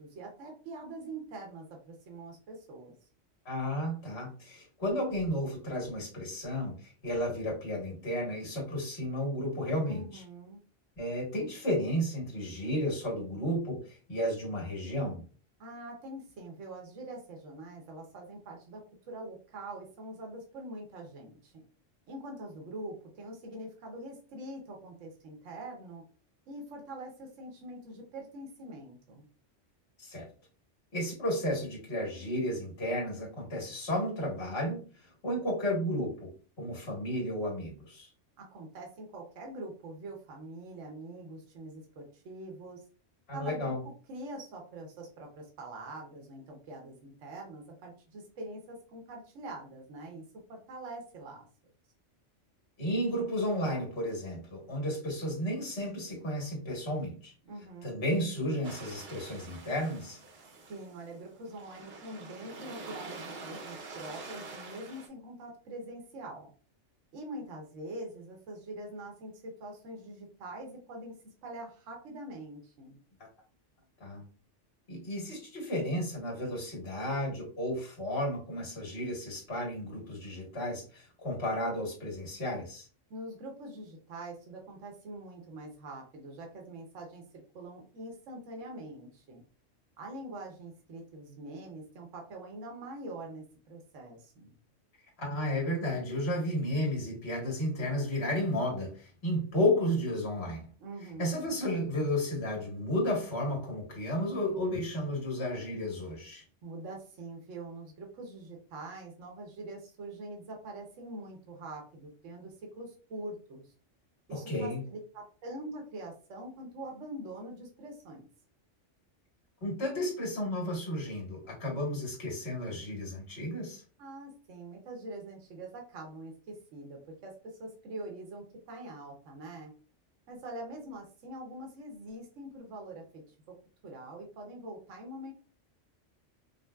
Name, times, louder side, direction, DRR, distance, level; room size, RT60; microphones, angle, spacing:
voice 1, 0.0-2.9 9.9-10.6 15.6-18.8 19.1-21.6 22.1-26.0 26.5-29.2 38.4-42.8 43.3-43.7 44.1-50.2 50.5-51.5 57.4-58.0 60.7-66.5 67.1-71.1 71.4-73.0 83.1-89.4 90.0-94.5 100.8-101.4 106.6-113.7 114.3-118.3 124.0-129.7 130.3-133.6 133.8-135.3, right 1 dB, 80° right, 1 dB, 1.1 m, -44 dB
voice 2, 3.5-10.2 11.0-15.2 30.0-30.3 30.9-34.8 35.2-36.3 36.6-38.1 43.3-43.8 52.8-57.3 57.8-60.2 74.0-74.2 74.9-82.9 95.2-100.7 101.2-106.4 114.3-114.8 119.6-123.8, left 1 dB, 55° left, -1 dB, 1.6 m, -33 dB
sound 1, 58.6-65.1, right 3 dB, 60° right, 0.9 m, -46 dB
5.0 x 2.1 x 2.3 m, 0.39 s
omnidirectional pair, 1.3 m